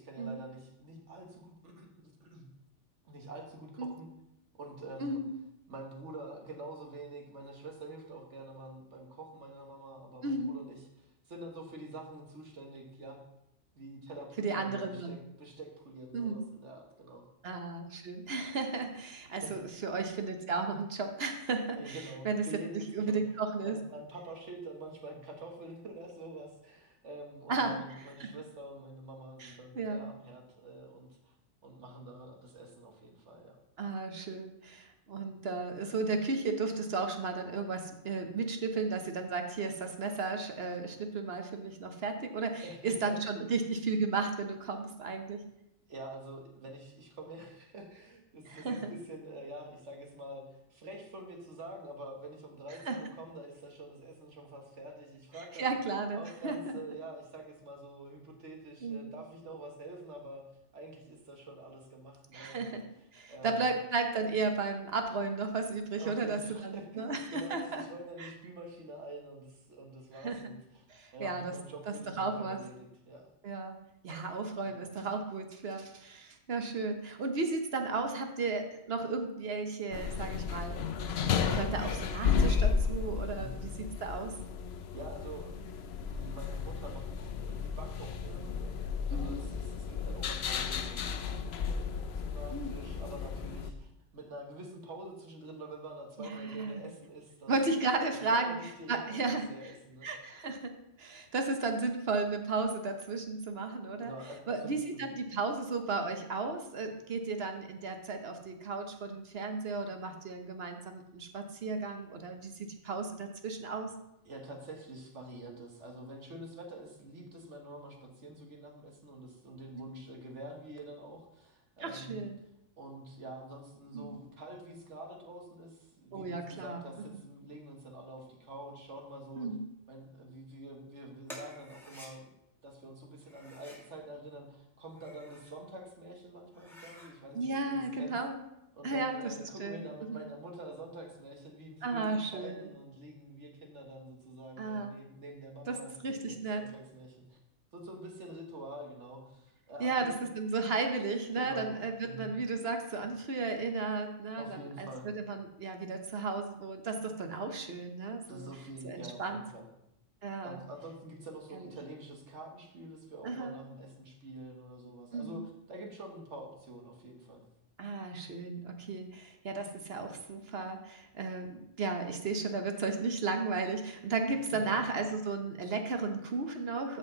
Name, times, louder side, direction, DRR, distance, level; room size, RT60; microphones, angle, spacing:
voice 1, 0.0-2.5 3.0-4.1 4.6-5.2 5.7-13.2 13.8-17.3 19.4-19.6 21.8-23.2 23.6-31.3 31.6-33.6 42.6-43.2 43.4-43.5 45.9-50.4 50.7-55.7 56.1-60.4 60.7-62.8 63.3-63.7 66.0-70.9 71.1-73.3 74.1-74.2 74.6-74.9 83.3-83.7 84.9-85.5 86.1-88.7 89.1-97.5 98.0-100.1 104.0-105.0 114.3-122.3 122.8-129.5 129.9-132.3 132.6-138.2 138.7-147.4 147.7-150.1 151.4-151.7 152.0-152.3 154.4-155.1 158.2-159.7 160.4-165.4 165.7-167.4 174.5-174.8, right 1 dB, 75° right, 2 dB, 1.9 m, -47 dB
voice 2, 10.2-10.6 14.4-15.2 16.1-16.4 17.4-22.4 22.7-23.8 27.5-27.8 28.2-28.3 29.4-30.1 33.8-45.4 48.5-48.9 52.9-53.0 55.6-56.8 58.8-59.1 62.3-62.8 63.1-67.8 68.2-68.3 70.2-70.4 70.9-71.5 71.9-72.6 73.4-73.8 74.0-80.8 81.5-84.4 89.1-89.4 92.5-92.8 96.2-96.8 97.5-98.6 98.9-99.7 100.0-100.7 101.0-104.1 104.5-113.9 119.7-119.9 121.8-122.4 123.9-124.1 126.1-126.8 127.1-127.2 129.4-129.6 137.3-138.4 138.8-139.3 139.6-140.2 141.8-142.6 144.6-145.0 145.7-146.7 149.8-158.5 158.8-159.4 160.2-160.6 163.2-163.5 165.1-165.4 167.8-177.0, right 3 dB, 55° right, 6 dB, 1.3 m, -34 dB
sound 1, 79.9-93.7, left 6 dB, 65° left, 0.9 m, -33 dB
sound 2, 131.2-132.1 133.2-133.9 134.8-135.6 136.0-136.1 136.5-137.1, equal, ahead, 1.9 m, -51 dB
13.5 x 5.1 x 4.0 m, 0.85 s
omnidirectional pair, 1.2 m